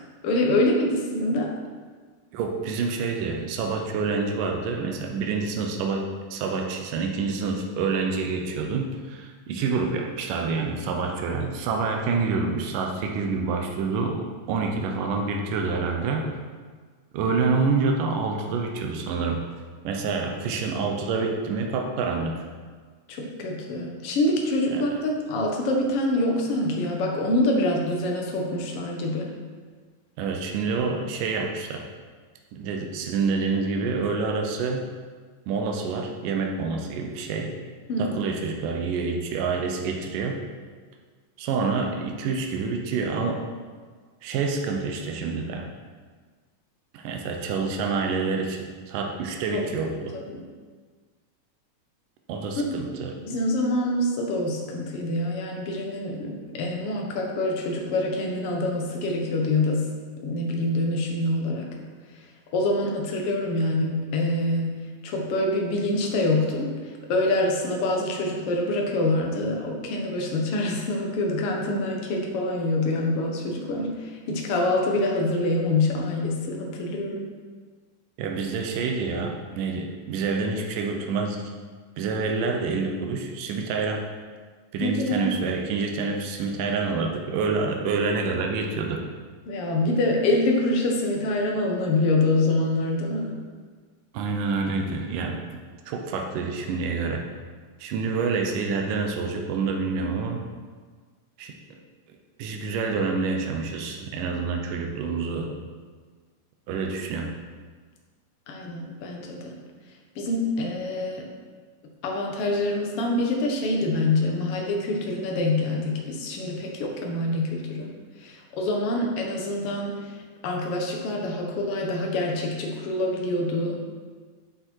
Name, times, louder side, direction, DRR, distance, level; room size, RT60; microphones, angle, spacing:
voice 1, 0.2-1.5 11.7-11.9 23.1-29.3 37.9-38.2 49.5-49.6 50.3-50.4 52.6-52.8 53.3-59.9 60.2-61.7 62.1-62.3 62.5-64.7 65.0-77.2 84.8-85.3 89.5-93.3 108.5-109.6 110.2-111.3 112.0-117.9 118.2-123.8, left 2 dB, 55° left, 0 dB, 1.9 m, -25 dB
voice 2, 2.3-16.3 17.1-19.4 19.8-22.4 24.7-24.8 30.2-31.8 32.5-34.8 35.5-37.5 38.0-40.4 41.4-43.4 44.2-45.7 46.9-50.2 52.3-53.2 78.2-81.4 82.0-84.0 84.7-89.0 94.1-95.3 95.9-97.2 97.8-100.4 101.4-101.5 102.4-105.5 106.7-107.3, right 4 dB, 80° right, 2 dB, 2.5 m, -27 dB
9.3 x 7.6 x 4.6 m, 1.5 s
omnidirectional pair, 3.9 m